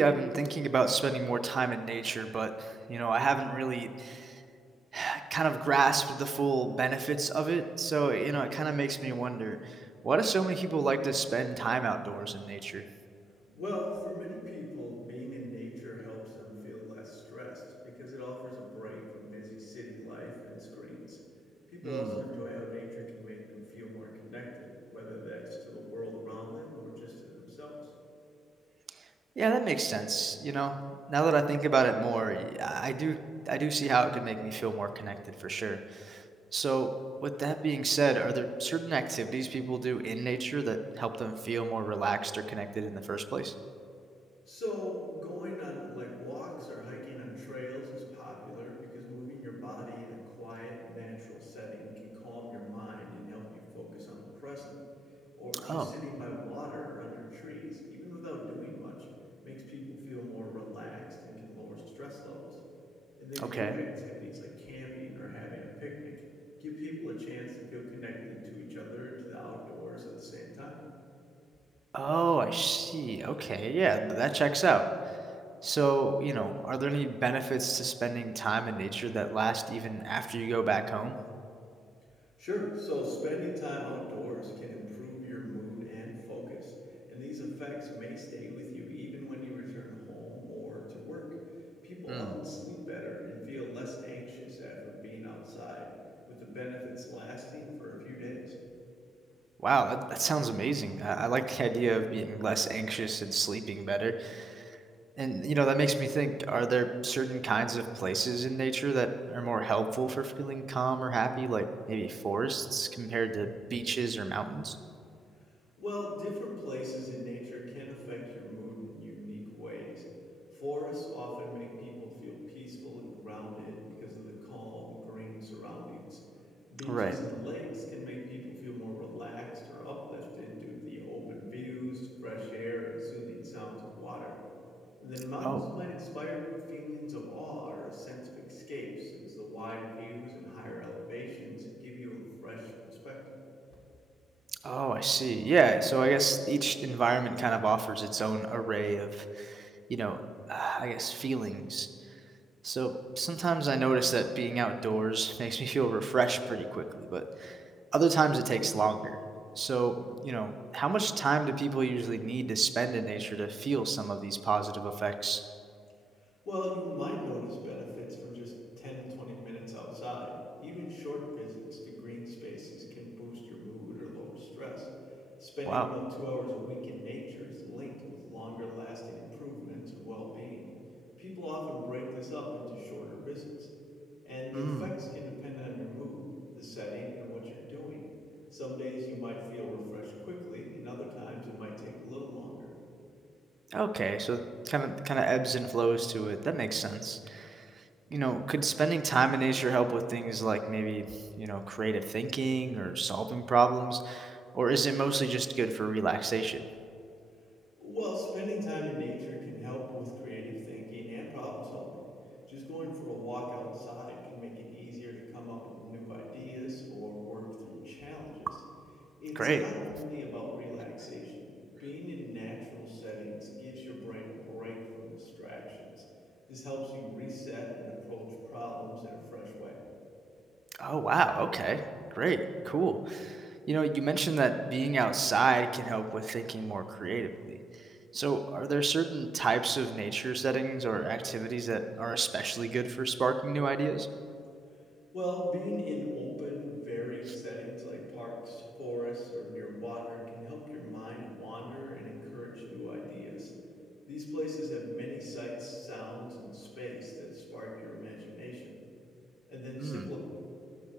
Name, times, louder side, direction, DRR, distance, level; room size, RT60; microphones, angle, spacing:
voice 1, 0.0-4.4 4.9-12.8 21.8-22.1 29.4-30.8 31.1-33.2 33.5-36.2 36.5-36.9 37.2-43.5 55.6-55.9 63.5-63.8 71.9-75.2 75.6-81.2 92.1-92.3 99.6-104.8 105.2-114.8 126.9-127.1 135.4-135.6 144.6-151.9 152.6-157.6 157.9-159.2 159.6-165.4 175.7-175.9 184.5-184.9 193.7-197.8 198.1-206.7 219.4-219.6 230.8-231.8 232.1-244.1 259.8-260.1, right 4 dB, 45° right, 8 dB, 0.5 m, -30 dB
voice 2, 13.5-21.2 21.7-27.9 44.5-54.8 55.4-59.1 59.4-62.6 63.2-66.1 66.6-70.8 82.4-91.3 91.8-95.9 96.3-98.6 113.4-113.5 115.8-120.0 120.5-126.2 126.7-134.3 135.0-143.2 166.4-174.9 175.4-180.7 181.2-183.7 184.2-186.3 186.6-188.1 188.5-192.7 207.8-212.1 212.5-218.5 219.2-221.5 221.8-226.0 226.5-229.8 245.1-253.5 254.1-258.8 259.5-260.2, left 1 dB, 75° left, -3 dB, 2.9 m, -41 dB
12.5 x 7.2 x 4.8 m, 2.5 s
cardioid pair, 90°, 0 cm